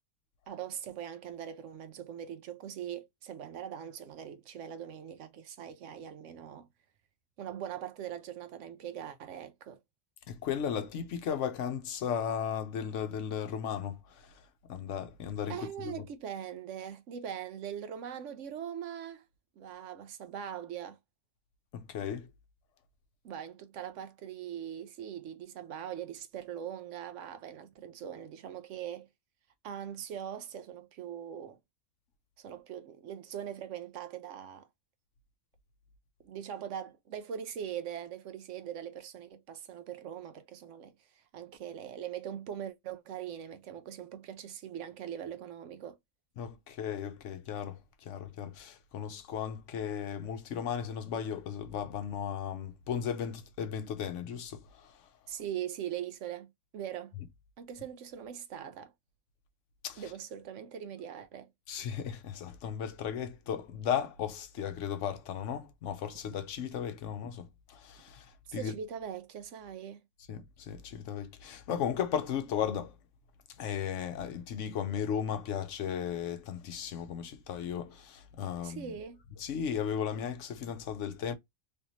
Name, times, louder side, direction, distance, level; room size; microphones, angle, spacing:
voice 1, 0.5-6.7 7.4-9.8 15.5-19.3 19.6-21.0 23.2-29.1 29.6-31.6 32.4-34.7 36.2-46.0 55.3-57.1 57.6-58.9 60.0-61.5 68.5-70.0 78.6-79.2, right 9 dB, 70° right, 0.9 m, -41 dB
voice 2, 10.3-14.3 14.7-16.0 21.7-22.3 46.4-55.0 59.8-60.0 61.7-68.3 68.5-68.7 70.3-72.9 73.6-78.9 79.4-81.3, left 8 dB, 65° left, 0.9 m, -35 dB
3.3 x 2.9 x 2.7 m
omnidirectional pair, 1.4 m